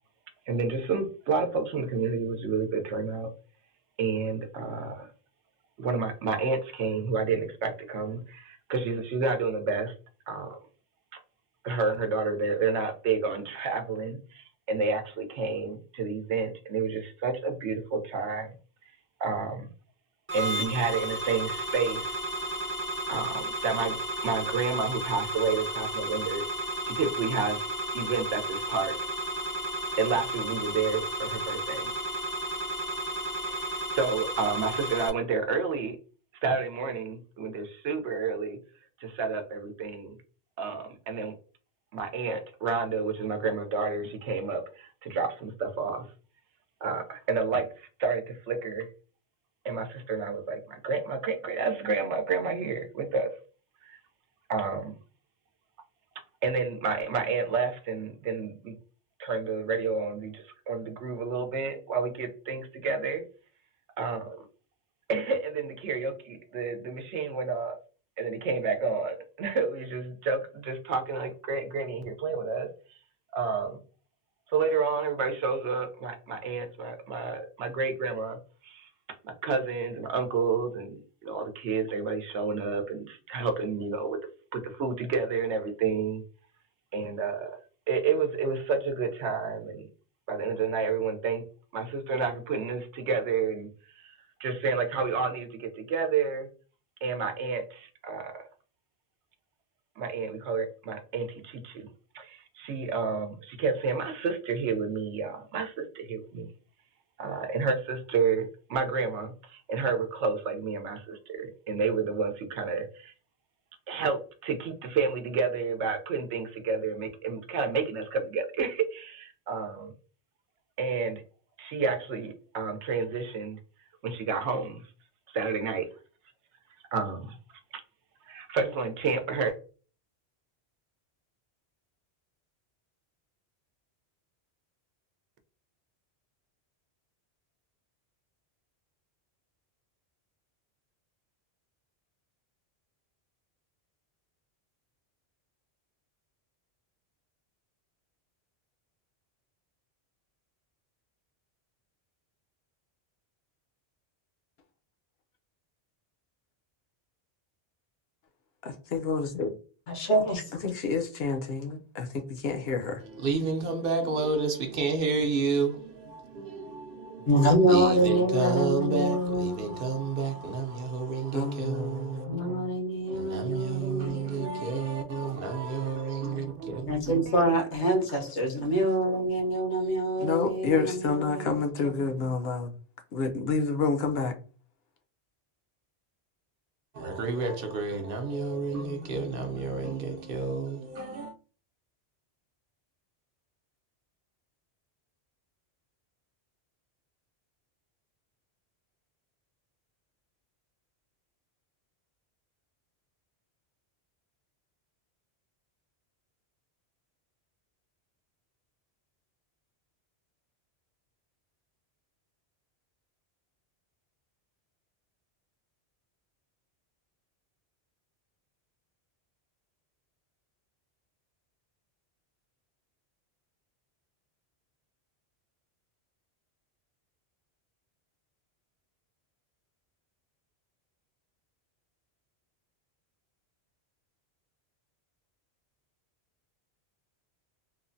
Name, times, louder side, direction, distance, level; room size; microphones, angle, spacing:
voice 1, 0.5-3.3 4.0-5.1 5.8-9.9 10.3-10.6 11.6-18.5 19.2-19.7 20.3-22.2 23.1-26.4 26.8-27.7 27.9-29.0 30.0-31.9 33.5-36.0 36.4-38.6 39.0-40.2 40.6-41.3 41.9-46.1 46.8-48.9 49.6-53.3 53.8-54.0 54.5-55.0 56.4-58.8 59.2-63.2 64.0-64.4 65.1-67.8 68.2-72.7 73.3-73.8 74.5-78.9 79.2-84.2 84.5-86.2 86.9-87.6 87.9-89.9 90.3-91.4 91.7-96.5 97.0-98.5 100.0-101.9 102.1-106.5 107.2-113.1 113.9-119.9 120.8-121.2 121.6-123.6 124.0-124.9 125.3-125.9 126.9-127.4 128.3-129.5 177.3-177.4, right 5 dB, 90° right, 0.9 m, -30 dB
sound 1, 20.3-35.1, right 1 dB, 15° right, 0.4 m, -33 dB
voice 2, 158.6-159.5 160.6-163.0 171.3-172.7 180.2-182.7 183.1-184.3, left 4 dB, 70° left, 0.8 m, -29 dB
voice 3, 159.9-160.6 167.3-170.5 172.3-174.8 176.9-181.6 181.9-182.3, right 1 dB, 85° left, 1.1 m, -26 dB
voice 4, 163.1-172.6 173.1-177.3 178.1-178.3 178.6-178.7 186.9-191.3, right 4 dB, 60° right, 0.7 m, -31 dB
3.0 x 2.1 x 2.5 m
omnidirectional pair, 1.1 m